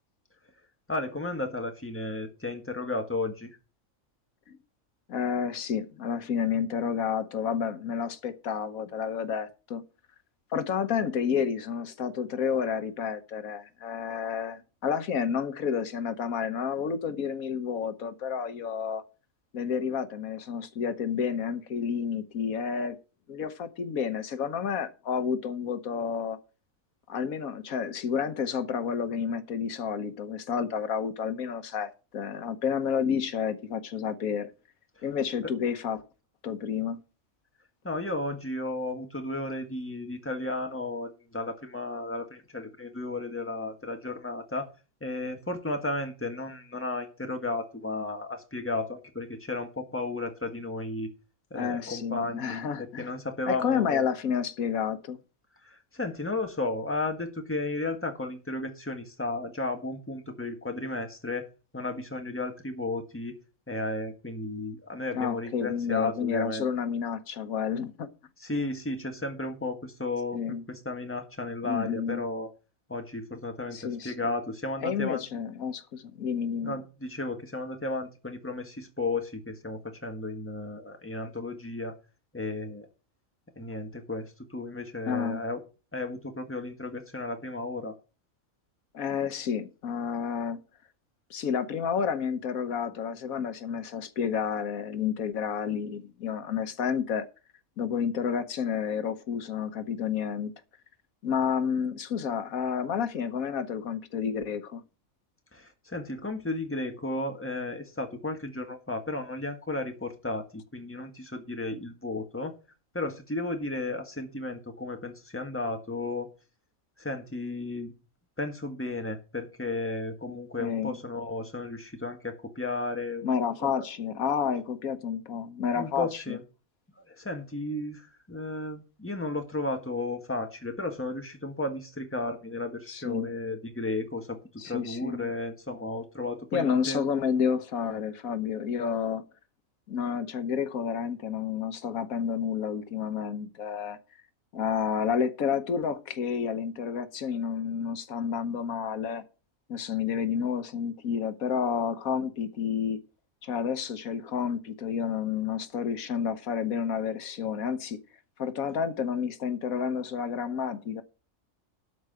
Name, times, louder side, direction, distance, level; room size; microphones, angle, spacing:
voice 1, 0.9-3.5 35.0-35.1 35.4-35.5 37.8-44.7 45.0-51.1 51.5-54.0 55.6-61.5 61.7-63.3 63.7-66.7 68.4-72.5 72.9-75.2 76.6-81.9 82.3-82.9 83.5-85.6 85.9-87.9 105.5-112.5 112.9-116.3 117.0-117.9 118.4-123.3 123.6-123.8 125.8-126.4 127.1-134.4 134.6-137.0, left 2 dB, 10° left, 1.6 m, -34 dB
voice 2, 5.1-9.8 10.5-19.0 19.5-23.0 23.3-26.4 27.1-34.5 35.0-36.0 36.4-37.0 51.5-53.1 53.4-55.2 65.1-68.1 70.3-70.6 71.6-72.2 73.7-74.1 74.8-76.8 85.1-85.4 88.9-90.6 91.3-97.3 97.8-100.5 101.2-104.8 120.6-121.0 123.2-126.4 132.9-133.3 134.6-135.3 136.5-139.2 139.9-144.0 144.5-149.2 149.7-153.0 153.4-158.0 158.4-161.0, left 7 dB, 90° left, 1.5 m, -30 dB
12.5 x 4.7 x 7.8 m
omnidirectional pair, 1.4 m